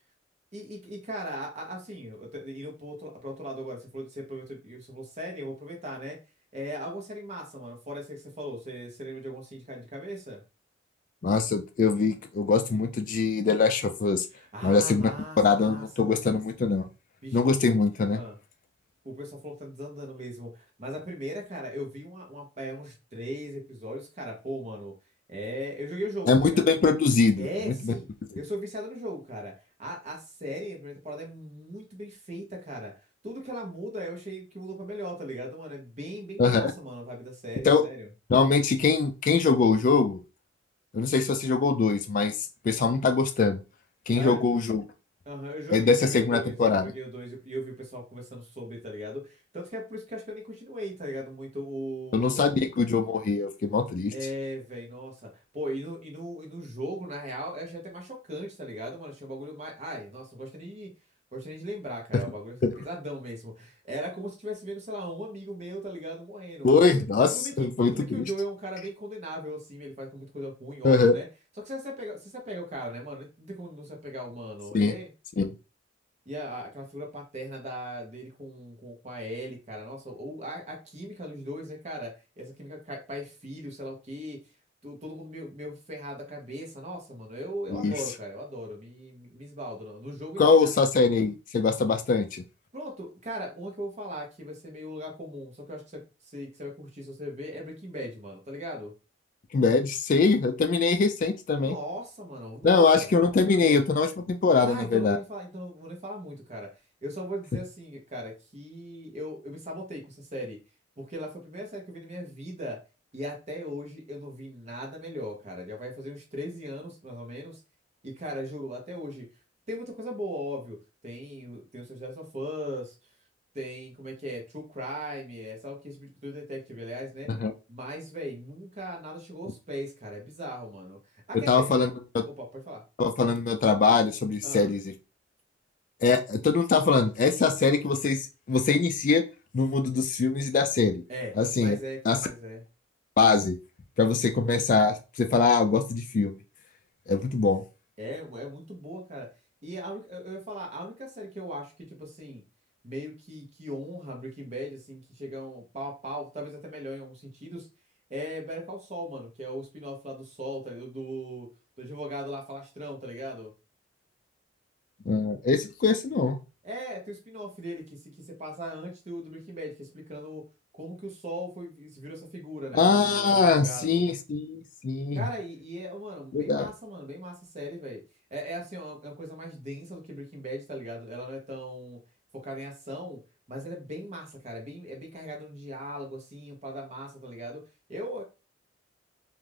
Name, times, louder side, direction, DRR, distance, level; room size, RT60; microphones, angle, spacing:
voice 1, 0.5-6.2 6.5-10.4 14.4-16.2 17.2-17.4 18.1-18.4 19.0-24.9 25.3-26.7 27.4-28.1 28.4-29.5 29.8-32.9 33.2-38.1 44.2-44.4 45.3-52.4 54.1-60.9 61.3-67.1 67.3-71.3 71.6-75.1 76.3-84.4 84.8-90.7 92.7-98.9 101.6-103.1 103.6-103.8 104.6-106.7 107.0-110.6 111.0-112.8 113.1-117.6 118.0-119.3 119.7-120.8 121.0-122.9 123.5-127.3 127.7-131.0 131.3-131.7 132.4-132.8 134.4-134.7 141.1-142.6 148.0-149.3 149.6-152.4 152.8-157.7 158.1-161.5 161.8-163.5 166.6-168.0 168.4-170.4 170.8-174.0 175.1-178.0 178.3-182.0 182.3-183.2 183.5-187.6 187.9-188.2, equal, 40° right, 1 dB, 0.9 m, -38 dB
voice 2, 11.2-14.2 14.6-15.1 15.4-16.8 17.3-18.2 26.3-27.9 36.4-36.7 37.7-37.8 38.3-40.2 40.9-42.3 42.6-43.6 44.1-44.8 45.7-46.9 52.1-54.1 62.6-62.7 66.6-67.3 67.6-68.3 70.8-71.1 74.7-74.9 75.4-75.5 87.7-87.9 90.4-92.4 99.5-101.8 102.6-105.2 127.3-127.5 131.5-132.2 133.0-134.9 136.0-139.2 139.5-141.0 141.4-141.8 142.1-142.2 143.2-143.6 144.0-146.3 147.1-147.6 165.1-166.4 172.7-175.2 176.3-176.7, left 4 dB, 45° left, 7 dB, 0.3 m, -23 dB
2.5 x 2.4 x 3.1 m, 0.30 s
head